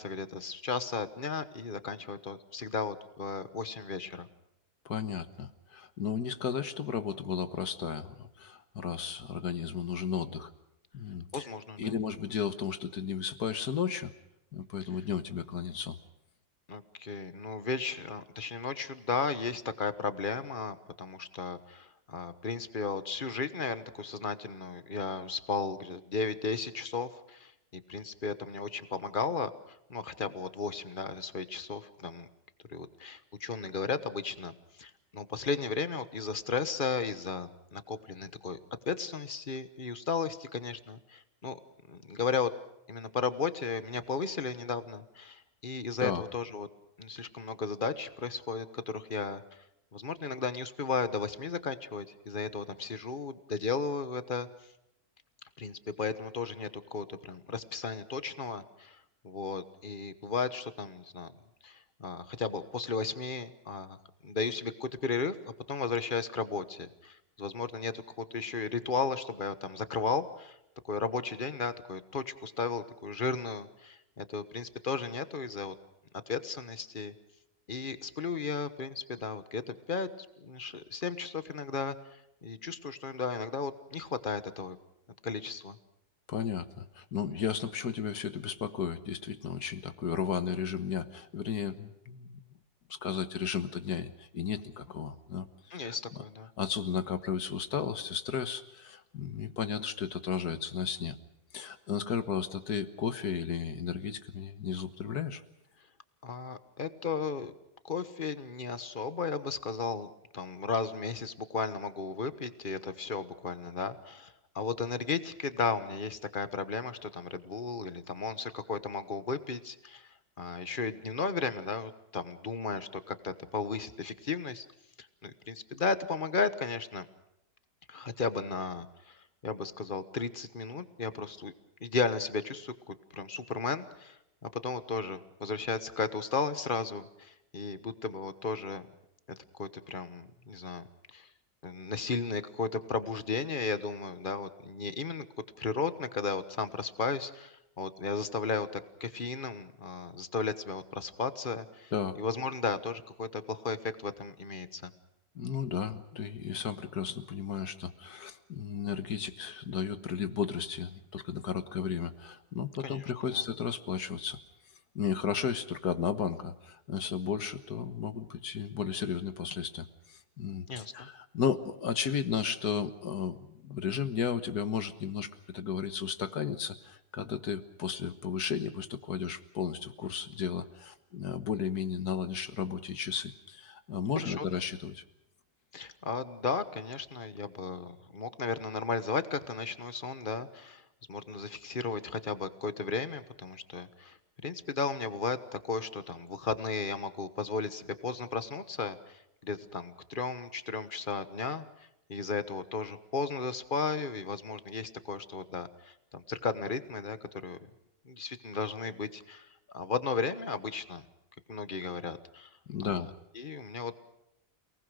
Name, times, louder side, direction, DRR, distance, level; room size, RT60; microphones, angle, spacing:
voice 1, 0.0-4.3 11.3-11.9 16.7-32.3 32.7-34.5 34.8-38.6 38.9-41.6 41.9-42.5 42.9-46.7 47.0-49.6 49.9-54.5 55.6-61.3 61.6-64.0 64.2-70.6 70.9-75.7 76.3-77.1 77.7-84.8 85.2-85.8 95.7-96.5 106.2-107.5 107.8-110.1 110.3-120.1 120.4-124.7 125.0-127.1 127.9-129.2 129.4-131.5 131.8-138.9 139.6-141.3 141.6-145.3 145.6-151.9 152.2-154.9 162.8-163.4 170.7-171.1 184.2-184.5 185.7-194.2 194.4-207.2 207.4-207.6 208.0-209.5 209.7-211.0 211.5-212.5 212.8-213.0 213.3-214.0, left 5 dB, 35° left, 12 dB, 1.3 m, -35 dB
voice 2, 4.9-10.5 10.9-11.5 11.8-14.1 14.5-16.0 46.0-46.2 86.3-92.4 92.9-96.0 96.6-101.2 101.5-105.4 151.9-152.2 155.4-164.4 165.0-185.0 212.7-213.1, left 7 dB, 85° left, 11 dB, 1.8 m, -34 dB
29.0 x 19.0 x 6.4 m, 0.85 s
omnidirectional pair, 1.6 m